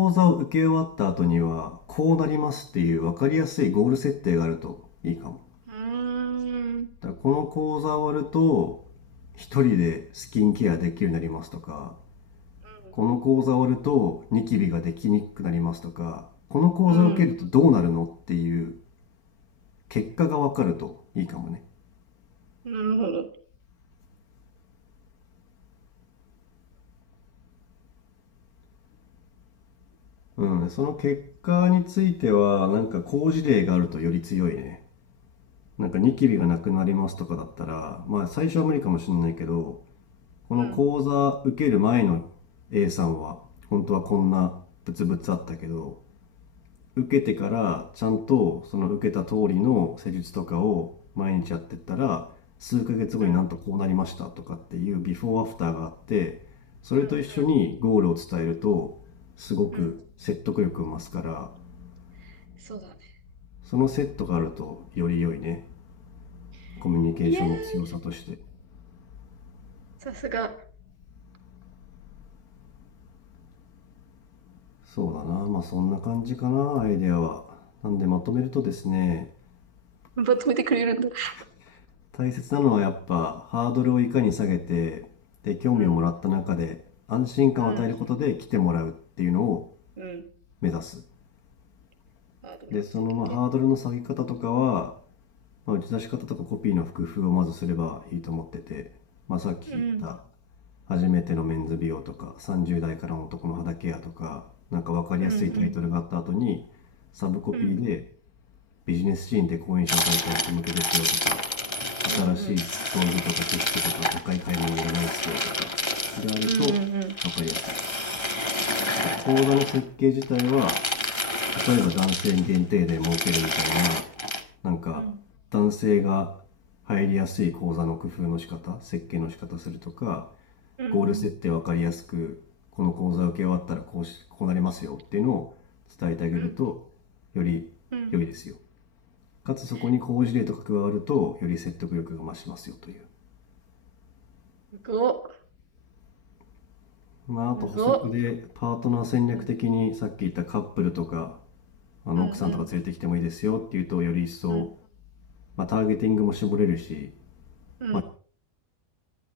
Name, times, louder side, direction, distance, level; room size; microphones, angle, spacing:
voice 1, 0.0-5.4 7.0-8.8 9.4-11.9 12.9-16.3 16.5-18.8 19.9-21.6 30.4-34.8 35.8-39.8 40.5-42.3 42.7-43.4 43.7-44.6 44.9-46.0 47.0-52.3 52.6-56.4 56.8-58.9 59.4-61.5 61.8-61.9 63.6-65.6 66.7-68.4 74.9-79.3 82.1-85.1 85.4-86.8 87.1-89.7 90.6-91.0 92.7-94.9 95.7-98.9 99.3-100.2 100.9-106.6 107.1-108.0 108.9-111.4 112.0-112.7 112.9-115.7 116.2-116.8 117.4-117.8 119.0-120.8 121.5-124.1 124.6-125.1 125.5-126.3 126.9-130.3 130.9-132.4 132.8-135.5 136.0-136.8 137.3-137.7 138.1-138.6 139.5-143.0 147.3-151.4 152.0-154.7 155.6-157.1 157.9-158.0, left 8 dB, 70° left, 1.5 m, -25 dB
voice 2, 5.7-6.9 12.6-12.9 16.9-17.3 22.6-23.3 40.6-40.8 53.2-53.5 57.0-57.4 59.7-59.9 62.6-62.9 66.6-66.7 67.2-67.8 70.0-70.5 80.2-81.4 85.7-86.0 87.6-87.8 90.0-90.2 92.4-92.8 93.3-93.4 99.7-100.0 105.2-105.7 107.5-107.8 112.1-112.6 116.4-117.1 124.9-125.2 130.8-131.3 136.3-136.5 137.9-138.2 139.8-139.9 144.8-145.2 147.5-148.0 149.4-149.5 152.1-152.7 154.5-154.7 157.8-158.0, right 5 dB, 35° right, 1.6 m, -28 dB
sound 1, 109.9-112.3 112.6-119.8 120.2-122.6 122.9-124.4, left 2 dB, 20° left, 1.7 m, -28 dB
24.5 x 13.5 x 4.1 m
omnidirectional pair, 1.6 m